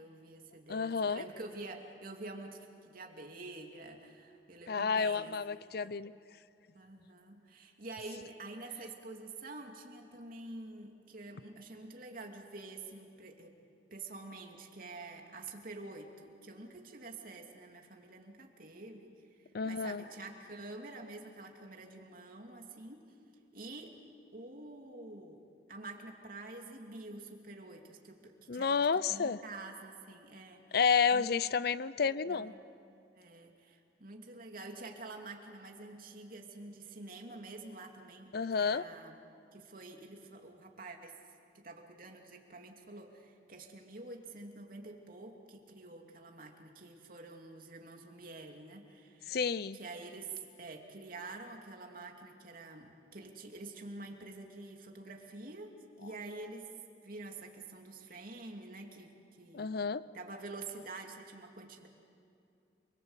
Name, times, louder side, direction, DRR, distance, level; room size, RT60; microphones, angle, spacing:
voice 1, 0.0-5.3 5.8-6.0 6.7-13.5 13.9-23.0 23.5-24.0 24.3-25.4 25.7-30.6 31.1-31.4 32.0-32.6 33.1-39.2 39.5-41.2 41.5-49.4 49.7-56.7 57.0-59.1 59.4-59.8 60.1-61.9, right 2 dB, 50° right, 2 dB, 2.8 m, -48 dB
voice 2, 0.7-1.2 4.7-6.1 19.5-20.0 28.5-29.4 30.7-32.5 38.3-38.8 49.3-49.8 59.5-60.0, left 5 dB, 60° left, 17 dB, 0.5 m, -30 dB
28.5 x 22.5 x 8.1 m, 2.6 s
head